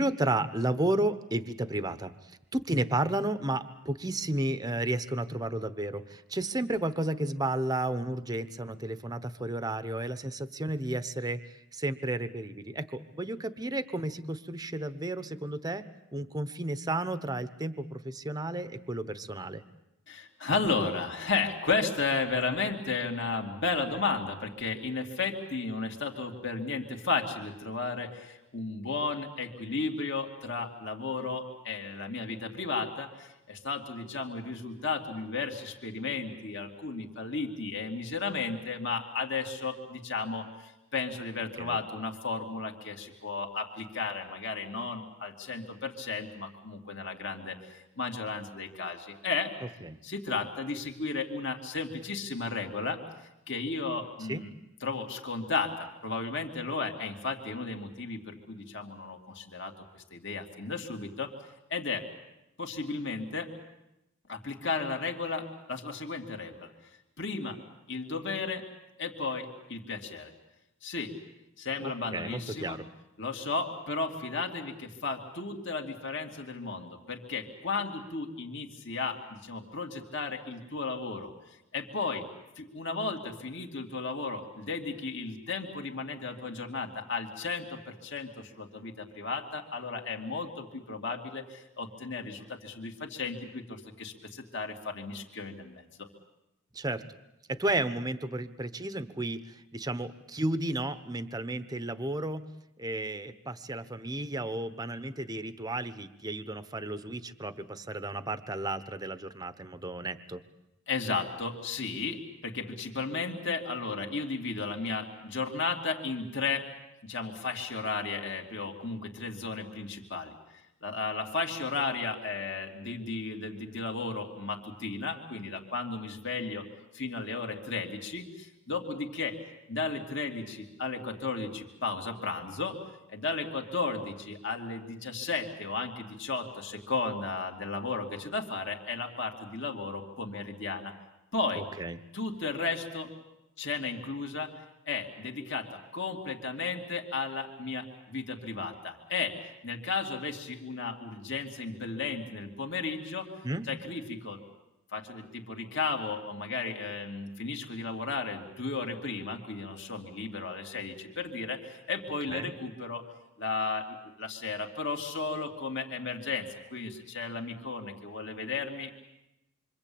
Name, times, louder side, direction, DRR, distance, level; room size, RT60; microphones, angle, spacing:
voice 1, 0.0-15.8 16.1-19.6 41.6-41.8 49.8-50.0 54.3-54.4 71.8-72.9 96.7-97.0 97.5-102.5 102.8-110.4 141.6-142.0 153.4-153.6 162.3-162.5, right 1 dB, 15° right, 11 dB, 1.0 m, -33 dB
voice 2, 20.1-49.5 50.0-53.0 53.5-54.5 54.8-61.3 61.7-62.1 62.6-63.5 64.3-66.7 67.2-67.6 67.9-68.7 69.0-70.3 70.8-71.1 71.6-72.8 73.2-81.3 81.7-82.2 82.6-96.1 110.9-116.7 117.0-126.6 126.9-129.4 129.7-132.8 133.1-140.9 141.3-141.6 142.1-143.1 143.6-144.5 144.9-153.3 153.7-154.4 154.9-163.0 163.4-168.9, left 4 dB, 55° left, 2 dB, 2.6 m, -34 dB
27.0 x 25.0 x 8.7 m, 0.91 s
head